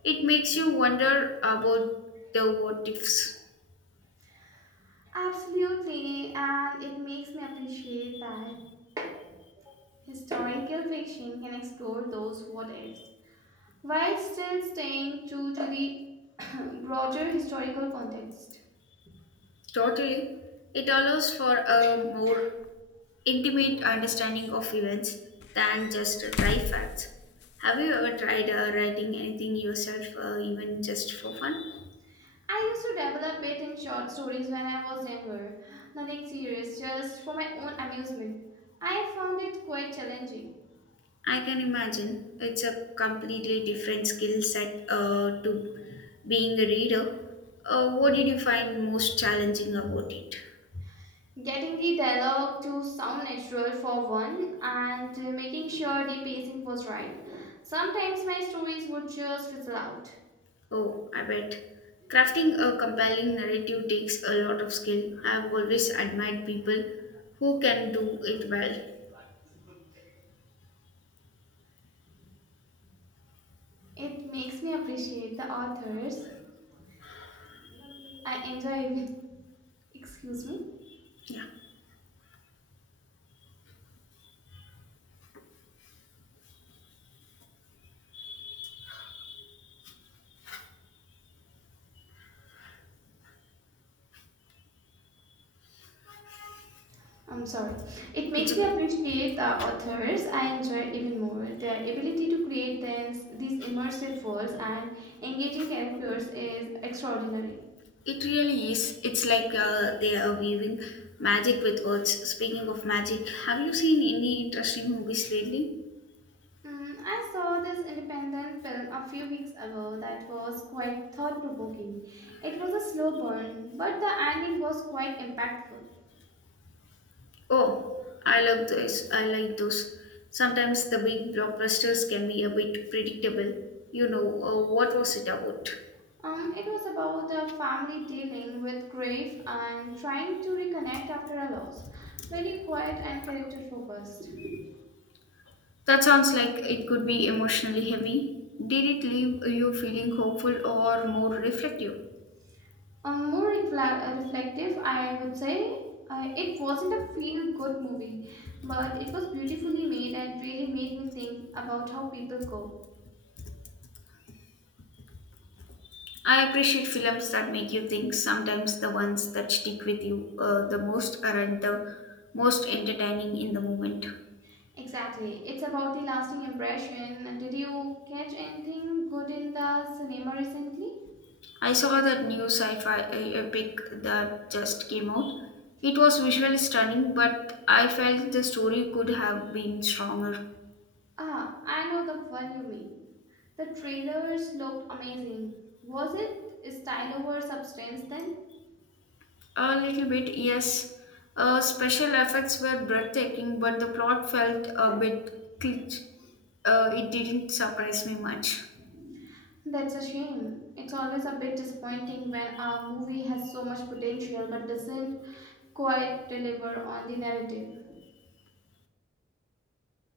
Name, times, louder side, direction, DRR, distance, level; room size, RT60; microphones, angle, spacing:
voice 1, 0.0-1.9 2.3-3.3 7.9-8.3 19.7-20.2 20.7-22.4 23.3-25.1 25.5-27.1 27.6-31.8 41.2-47.1 47.6-50.5 60.7-61.6 62.1-66.8 67.4-68.8 77.0-77.6 77.9-78.2 81.3-81.5 88.1-89.4 90.5-90.6 92.6-92.7 96.1-96.6 98.5-98.6 108.1-115.7 122.3-122.4 127.5-127.7 128.2-129.9 130.3-133.5 133.9-135.8 142.2-142.3 145.9-148.2 148.6-151.9 165.9-174.1 181.4-185.4 185.8-187.4 187.7-190.4 199.6-200.8 201.4-205.1 205.6-206.0 206.6-208.7, left 3 dB, 80° left, 7 dB, 1.0 m, -27 dB
voice 2, 5.1-8.5 9.0-9.2 9.7-9.8 10.1-12.9 13.8-15.9 16.4-18.2 22.3-22.5 32.1-38.4 38.8-40.5 50.8-51.1 51.4-60.1 62.0-62.2 69.1-69.2 74.0-76.5 77.7-79.1 80.0-80.6 97.3-107.6 116.6-125.8 136.2-144.6 153.0-155.8 156.1-162.7 174.5-180.9 191.2-193.0 193.6-195.5 195.8-196.3 196.6-198.3 204.9-205.0 208.9-218.0, equal, 20° right, -2 dB, 2.2 m, -33 dB
sound 1, 22.6-22.7 23.6-24.5 25.4-27.7 28.0-28.1 29.7-29.8, left 4 dB, 65° left, 0.4 m, -35 dB
9.9 x 4.7 x 5.5 m, 1.1 s
head